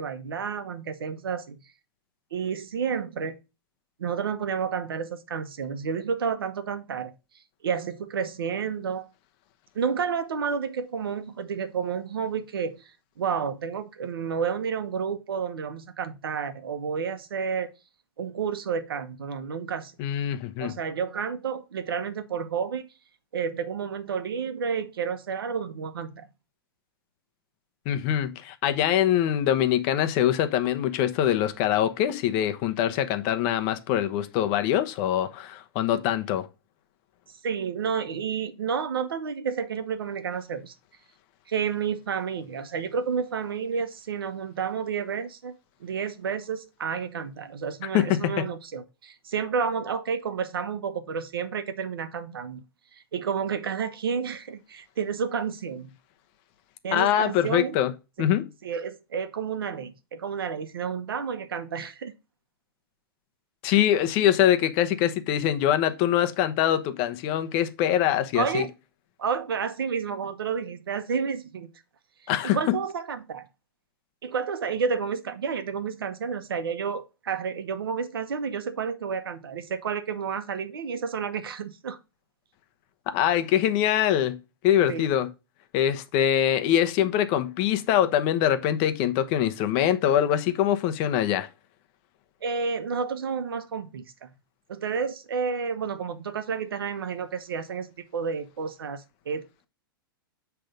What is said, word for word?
bailaban, que hacían cosas así. Y siempre nosotros nos poníamos a cantar esas canciones. Yo disfrutaba tanto cantar y así fui creciendo. Nunca lo he tomado de que como un, de que como un hobby que, wow, tengo, que- me voy a unir a un grupo donde vamos a cantar o voy a hacer un curso de canto. No, nunca así. O Ujú. sea, yo canto literalmente por hobby. Eh, tengo un momento libre y quiero hacer algo, me pongo a cantar. Ujú. Allá en Dominicana se usa también mucho esto de los karaokes y de juntarse a cantar nada más por el gusto varios o, o no tanto. Sí, no, y no, no tanto de que sea aquí en República Dominicana se usa, que mi familia, o sea, yo creo que mi familia, si nos juntamos diez veces, diez veces hay que cantar, o sea, eso no, es- eso no es una opción. Siempre vamos, ok, conversamos un poco, pero siempre hay que terminar cantando. Y como que cada quien tiene su canción, tiene su Ah, canción, perfecto. sí, Ujú. sí, es, es como una ley, es como una ley, si nos juntamos hay que cantar. Sí, sí, o sea, de que casi casi te dicen, Joana, tú no has cantado tu canción, ¿qué esperas? Y así. Oye, oye, pues así mismo, como tú lo dijiste, así mismito. ¿Y cuál tú vas a cantar? ¿Y cuántos años? Y yo tengo mis, ca- ya, yo tengo mis canciones, o sea, ya yo, arre- yo pongo mis canciones y yo sé cuáles que voy a cantar y sé cuáles que me van a salir bien y esas son las que canto. Ay, qué genial, qué Sí. divertido. Este, ¿y es siempre con pista o también de repente hay quien toque un instrumento o algo así? ¿Cómo funciona allá? Eh, nosotros somos más con pista. Ustedes, eh, bueno, como tú tocas la guitarra, me imagino que si hacen ese tipo de cosas, eh,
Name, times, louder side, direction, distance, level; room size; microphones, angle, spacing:
voice 1, 0.0-1.5 2.3-3.4 4.0-7.1 7.6-9.1 9.7-12.8 13.2-17.7 18.2-19.9 20.6-22.9 23.3-26.3 37.4-40.7 41.5-45.5 45.8-52.6 52.9-55.9 56.8-57.8 58.2-58.3 58.6-62.1 68.3-68.7 69.2-71.7 72.4-73.4 74.2-82.0 84.9-85.1 92.4-94.3 94.7-99.4, right 6 dB, 75° right, 1.1 m, -30 dB
voice 2, 20.0-20.8 27.8-36.5 47.9-48.5 56.9-57.9 58.2-58.5 63.6-68.6 72.3-72.8 83.1-84.4 84.6-85.3 85.7-91.5, left 11 dB, 45° left, 0.9 m, -23 dB
7.6 x 3.5 x 5.1 m
hypercardioid pair, 105°, 12 cm